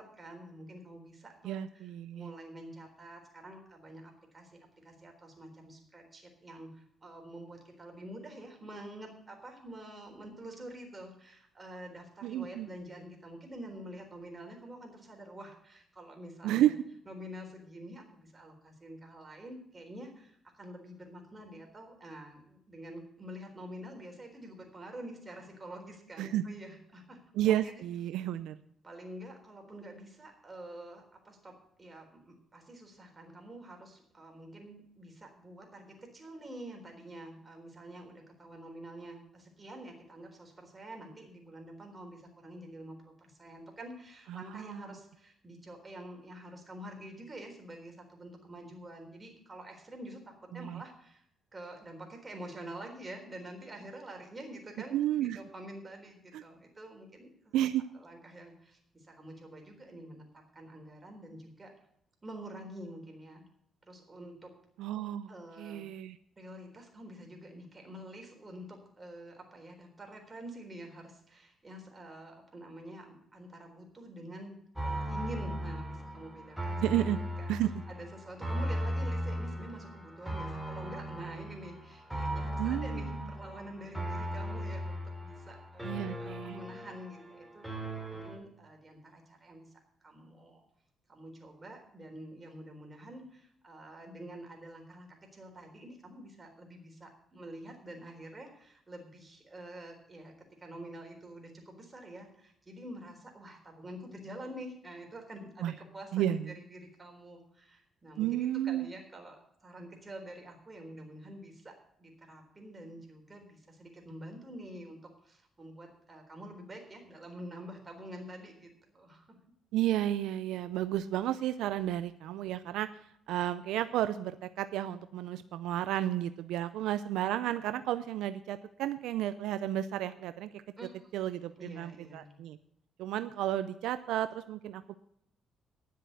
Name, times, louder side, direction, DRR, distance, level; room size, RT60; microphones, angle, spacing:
voice 1, 0.0-16.7 17.1-27.2 28.8-51.2 51.5-57.4 57.6-57.7 57.9-60.2 60.5-61.7 62.2-63.4 63.8-64.5 65.3-65.9 66.4-74.6 74.8-77.0 77.4-77.5 77.9-89.7 90.0-90.6 91.1-100.3 100.6-119.4 130.8-130.9 131.6-132.4, right 1 dB, 25° right, 2 dB, 4.0 m, -47 dB
voice 2, 1.4-2.3 12.2-12.7 16.4-16.7 26.2-26.4 27.3-28.6 44.3-44.8 50.5-50.8 54.9-55.4 56.3-56.4 57.5-57.8 64.8-65.3 65.6-66.2 76.8-77.2 77.5-77.7 82.6-83.3 85.8-86.6 105.6-105.7 106.1-106.5 108.2-108.9 119.7-122.9 123.3-130.6 131.1-132.6 133.0-134.9, right 12 dB, 90° right, 13 dB, 0.5 m, -32 dB
sound 1, 74.8-88.4, equal, ahead, 2.6 m, -37 dB
10.5 x 7.5 x 8.1 m, 0.70 s
cardioid pair, 90°, 0 cm